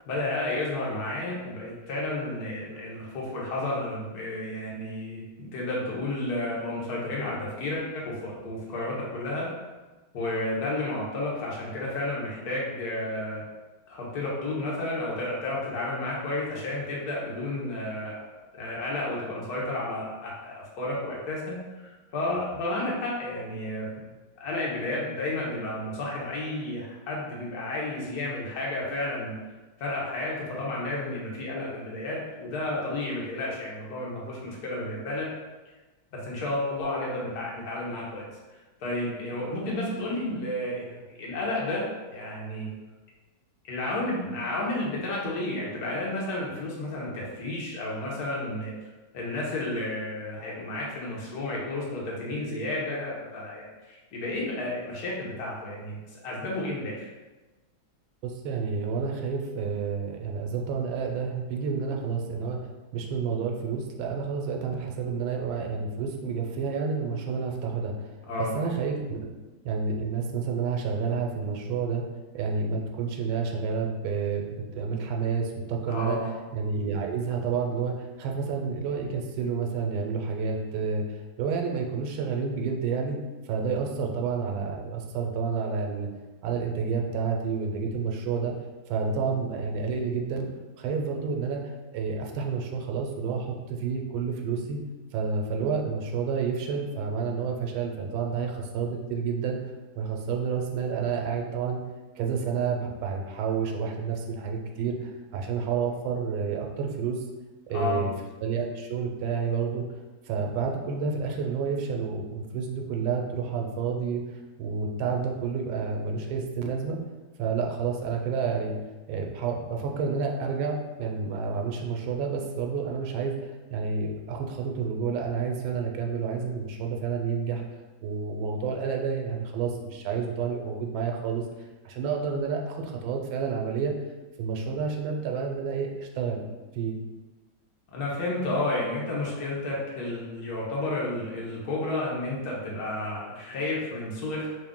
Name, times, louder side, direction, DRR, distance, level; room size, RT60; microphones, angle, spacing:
voice 1, 0.1-9.5 10.1-13.4 13.9-18.2 18.5-24.0 24.4-29.3 29.8-35.3 36.1-38.2 38.8-41.8 42.1-42.7 43.7-48.7 49.1-57.1 68.3-68.5 75.9-76.4 107.7-108.0 137.9-144.5, left 2 dB, 60° left, -4 dB, 1.3 m, -31 dB
voice 2, 58.2-62.6 62.9-68.2 68.5-69.3 69.6-72.0 72.3-76.2 76.5-83.2 83.5-86.1 86.4-88.5 88.9-90.5 90.8-91.6 91.9-94.8 95.1-99.6 100.0-101.8 102.2-107.2 107.7-108.1 108.4-109.8 110.3-117.0 117.4-118.8 119.1-127.6 128.0-131.4 131.8-133.9 134.4-136.4 136.7-137.0, right 5 dB, 90° right, 2 dB, 1.4 m, -29 dB
3.4 x 2.6 x 3.6 m, 1.2 s
omnidirectional pair, 2.2 m